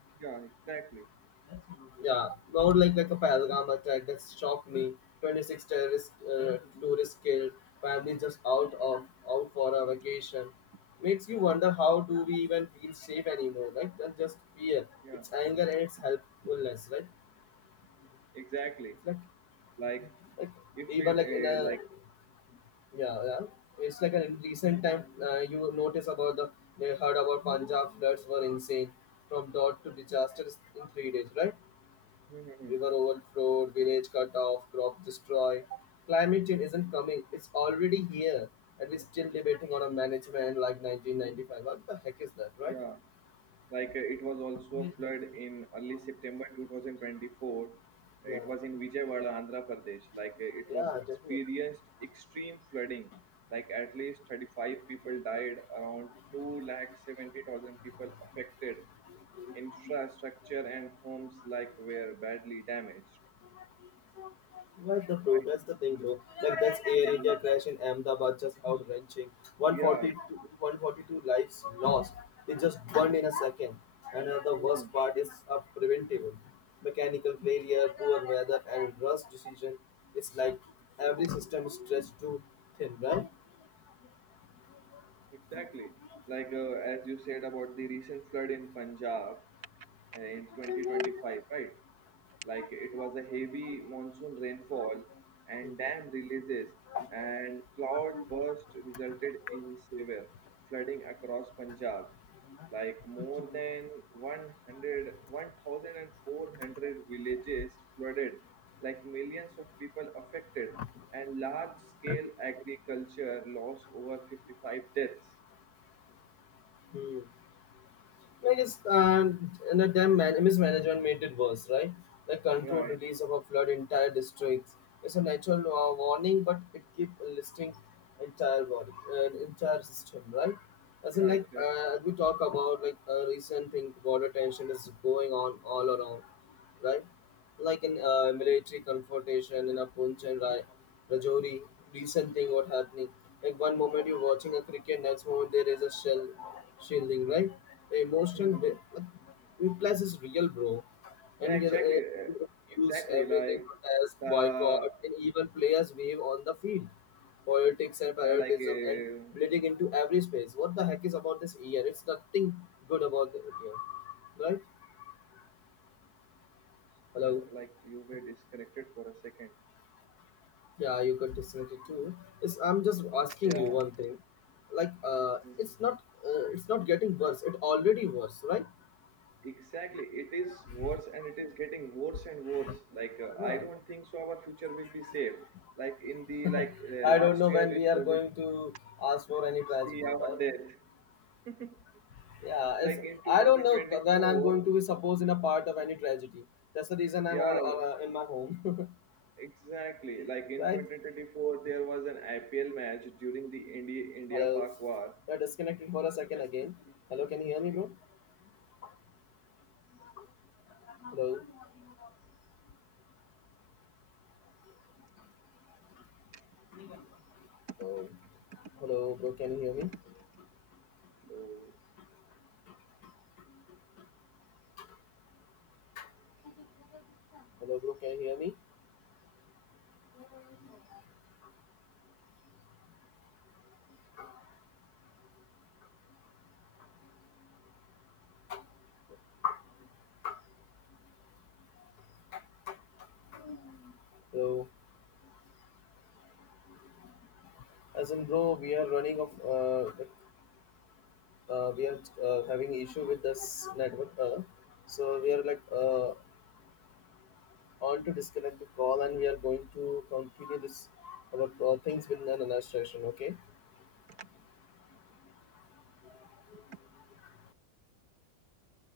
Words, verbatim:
Yeah, exactly. Yeah, not like like a Pahalgam attack that shocked me. twenty-six terrorist uh, tourists killed, families just out of out for a vacation. Makes you wonder how do we even feel safe anymore? Right? That's just fear. Yeah, It's anger and it's helpfulness, right? exactly. It's like Like like if we even like in uh, a like yeah, yeah. It's like in recent time uh, you notice about the they heard about Punjab floods were insane from dot to disasters in three days, right? River overflowed, village cut off, crops destroyed. Climate change isn't coming; it's already here, and we're still debating on a management like nineteen ninety-five. What the heck is that, right? yeah, like uh, it was also flood in early September twenty twenty-four. It Yeah, was in Vijayawada, Andhra Pradesh. Like uh, it was yeah, definitely. experienced extreme flooding. Like at least thirty-five people died, around two lakh seventy thousand people affected. Infrastructure and homes like were badly damaged. Right, the Like protest, the thing, bro. Like that's Air India crash in Ahmedabad, just out wrenching. one yeah, forty-two, one forty-two lives lost. They just burned in a second. And uh, the worst part is uh, preventable. Mechanical failure, poor weather, and rush decision. It's like every system is stretched too thin, right? exactly. Like uh, as you said about the recent flood in Punjab uh, in twenty twenty-five, right? Like it was a heavy monsoon rainfall and dam releases and cloud burst resulted in severe flooding across Punjab. Like more than one hundred, one thousand four hundred villages flooded, like millions of people affected, and large scale agriculture loss, over fifty-five deaths. Hmm. I guess um, and the damn man- mismanagement made it worse, right? The controlled Yeah, release of a flood entire districts. It's a natural uh, warning, but it keep listing entire body, uh, entire system, right? As in, yeah, like exactly. uh, we talk about like a recent thing, border tension is going on all around, right? Like in uh, military confrontation in a Punch and Rai, Rajouri, recent thing what happening. Like one moment you're watching a cricket, next moment there is a shell shielding, right? The emotion, wi- like, whiplash is real, bro. Yeah, And exactly. uh, uh, use Exactly. everything Like as the boycott, and even players wave on the field. Politics and uh, like patriotism and uh, bleeding into every space. What the heck is about this year? It's nothing good about it here, right? Hello. like you were disconnected for a second. Yeah, you could disconnect it too. It's, I'm just asking you Yeah. one thing. Like, uh, it's not, uh, it's not getting worse. It already worse, right? Exactly, it is worse and it is getting worse and worse. Like uh, I Yeah. don't think so. Our future will be safe. Like in the like uh, I don't last know year when we in are the going to ask for any see tragedy, our right? death. Yeah, it's, Like in I don't know when I'm going twenty twenty-four, to be supposed in a part of any tragedy. That's the reason I'm all, yeah, uh, in my home, exactly. Like in right? twenty twenty-four, there was an I P L match during the India India Hello. Pak war. You're disconnected for a second again. Hello, can you hear me, bro? Hello. Oh, hello, bro. Can you hear me? So Hello, bro. Can you hear me? Hello. As in, bro, we are running of uh, like, uh, we are uh, having issue with this network. Uh, so we are like uh, on to disconnect the call, and we are going to continue this our uh, things with another session. Okay.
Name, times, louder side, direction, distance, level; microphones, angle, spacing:
voice 1, 0.2-1.1 15.0-15.2 18.3-19.0 19.8-20.2 20.8-21.8 32.3-32.8 35.7-35.8 42.7-43.0 43.7-47.8 48.2-51.0 51.3-53.1 53.5-58.9 59.5-63.0 65.3-65.4 67.0-67.3 69.7-70.1 74.6-74.9 85.3-86.0 86.3-89.5 90.1-91.8 92.4-95.1 95.5-96.8 97.1-100.3 100.7-102.2 102.7-108.4 108.8-110.8 111.1-115.3 122.6-123.0 131.1-131.7 138.3-138.4 148.3-148.6 151.4-152.3 152.9-153.7 154.2-155.0 158.2-159.4 167.2-169.5 173.4-173.8 175.4-175.6 179.4-185.5 185.8-188.2 189.9-190.8 191.5-191.8 192.8-194.6 197.3-197.9 199.4-205.2 216.3-216.4 221.2-221.8, right 6 dB, 55° right, 2.1 m, -38 dB
voice 2, 2.0-4.9 5.2-7.5 7.8-10.5 11.0-14.9 15.3-16.2 16.5-17.1 19.1-19.2 20.4-20.5 20.9-21.8 22.9-23.5 23.8-26.5 26.8-28.9 29.3-31.5 32.6-35.6 36.1-37.2 37.5-38.5 38.8-42.7 44.8-44.9 48.3-48.5 50.7-51.4 59.4-59.8 64.2-64.3 64.5-69.3 69.6-70.1 70.6-73.8 74.0-76.3 76.8-79.8 80.1-80.6 81.0-82.4 82.8-83.3 85.5-85.6 90.7-91.1 92.6-92.7 92.9-93.1 95.6-95.7 96.9-97.1 97.9-98.2 99.5-99.6 103.5-103.6 110.8-110.9 112.1-112.2 116.9-117.2 118.4-121.9 122.3-124.6 125.0-126.6 127.0-127.7 128.2-129.9 130.1-130.6 131.0-136.2 136.8-137.0 137.6-140.6 141.1-141.7 141.9-143.1 143.4-147.6 147.9-149.1 149.6-150.8 151.4-152.0 152.3-152.4 152.8-156.9 157.5-159.0 159.3-164.1 164.4-164.6 167.1-167.5 170.8-174.2 174.7-178.7 183.4-183.6 184.7-184.8 186.4-186.7 187.0-188.7 189.0-190.4 192.4-193.0 193.3-196.4 196.7-198.9 200.6-200.8 204.3-204.7 205.3-206.7 207.1-207.9 211.0-211.5 216.7-217.0 217.8-218.1 218.8-219.9 226.0-226.1 227.6-228.5 230.9-231.0 234.2-234.3 238.5-238.6 239.4-239.6 240.2-240.4 242.7-242.8 243.3-243.8 244.3-244.7 247.9-250.1 251.5-254.4 254.9-256.1 257.8-260.7 261.0-263.4, left 9 dB, 60° left, 1.4 m, -31 dB
omnidirectional pair, 2.0 m